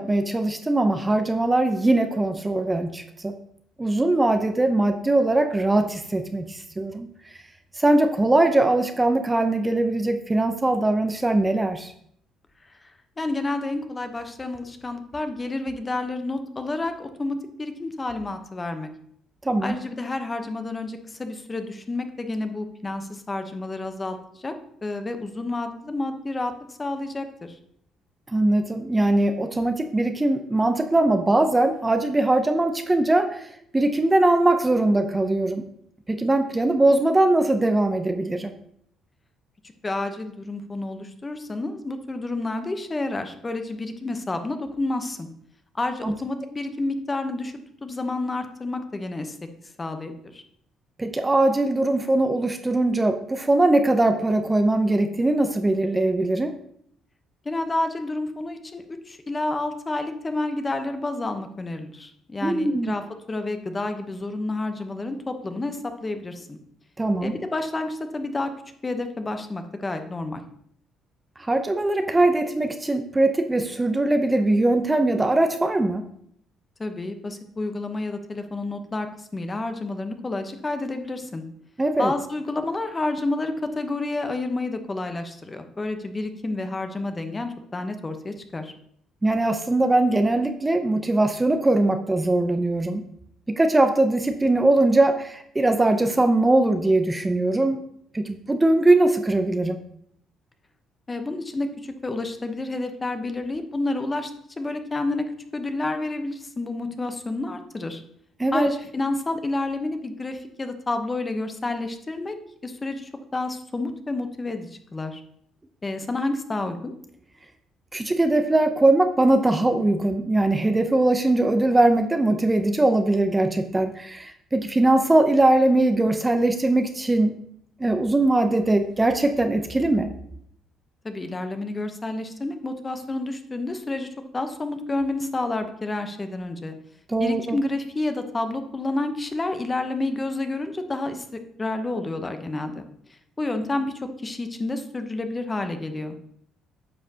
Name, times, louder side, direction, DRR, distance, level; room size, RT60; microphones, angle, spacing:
voice 1, 0.0-3.3 3.8-7.1 7.8-11.9 19.4-19.7 28.3-33.4 33.7-35.6 36.1-38.5 46.0-46.1 51.0-56.5 62.4-62.9 67.0-67.4 71.4-76.1 81.8-82.1 89.2-93.0 93.5-97.8 98.1-99.8 108.4-108.7 117.9-127.4 127.8-130.1 137.1-137.6, right 2 dB, 15° right, 7 dB, 0.6 m, -21 dB
voice 2, 13.2-18.9 19.6-24.5 24.8-26.5 26.8-27.5 39.8-45.3 45.7-47.5 47.8-49.4 49.8-50.4 57.4-66.6 67.2-68.5 68.8-70.4 76.8-79.1 79.3-81.4 82.0-88.7 101.1-104.3 104.6-108.0 108.5-112.4 112.6-115.2 115.8-116.9 131.0-136.7 137.2-141.2 141.6-142.8 143.4-146.2, left 2 dB, 25° left, 7 dB, 0.9 m, -29 dB
9.4 x 5.7 x 2.9 m, 0.69 s
supercardioid pair, 80°, 0 cm